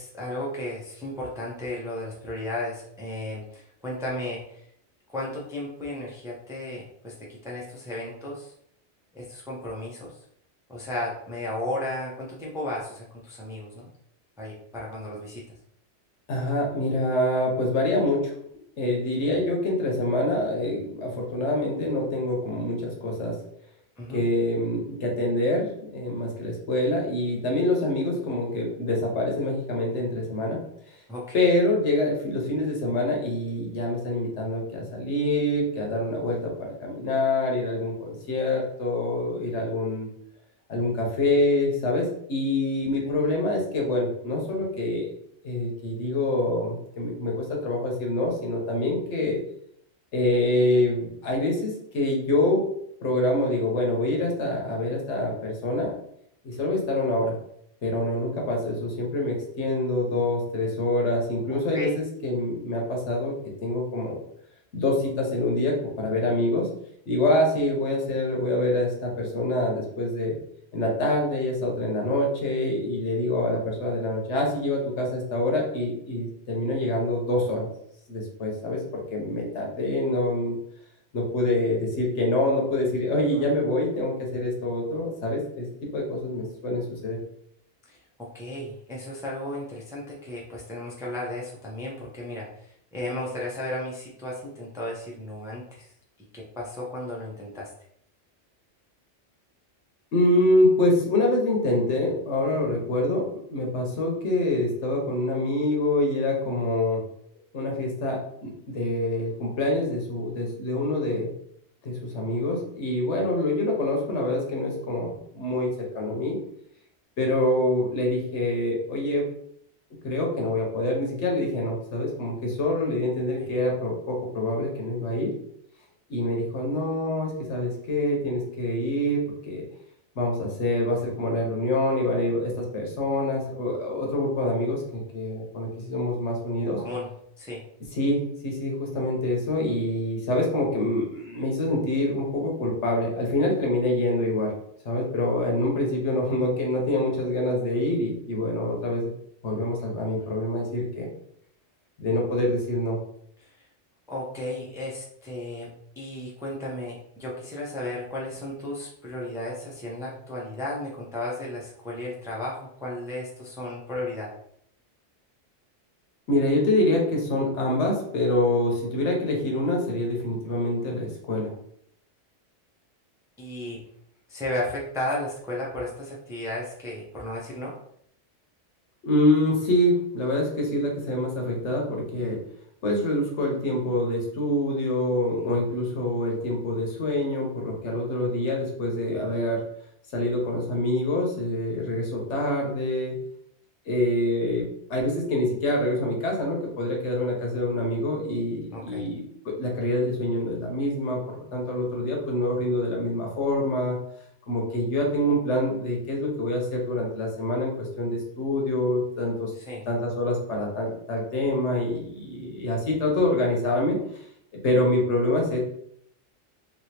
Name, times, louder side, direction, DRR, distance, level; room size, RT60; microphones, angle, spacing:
voice 1, 0.0-4.6 5.1-8.5 9.1-10.2 10.7-13.9 14.4-15.4 24.0-24.2 31.1-31.4 61.5-61.9 83.3-83.4 87.9-92.5 92.9-95.9 96.3-97.7 123.3-123.4 136.6-137.1 137.4-137.6 153.4-153.5 154.1-155.7 156.0-164.3 173.4-173.8 174.3-177.7 185.3-185.5 198.7-199.1 209.6-209.8, left 1 dB, 5° right, -4 dB, 0.5 m, -34 dB
voice 2, 16.3-18.4 18.8-23.3 24.1-30.6 31.3-36.5 36.8-40.1 40.7-45.1 45.4-49.4 50.1-52.6 53.0-55.9 56.4-57.3 57.8-63.3 63.6-64.2 64.7-66.7 67.1-70.3 70.7-77.7 78.1-78.8 79.1-80.5 81.1-85.7 85.9-87.2 100.1-107.0 107.5-111.3 111.8-115.7 115.9-116.4 117.2-119.3 120.0-125.3 126.1-129.6 130.2-136.8 138.0-144.5 144.8-149.1 149.4-151.1 152.0-153.0 166.3-171.5 179.0-182.4 182.8-189.6 190.1-193.1 193.9-199.2 199.6-204.0 204.5-209.5 209.9-214.0 214.6-215.6, left 1 dB, 80° left, 0 dB, 1.2 m, -26 dB
3.2 x 2.6 x 2.8 m, 0.69 s
omnidirectional pair, 1.2 m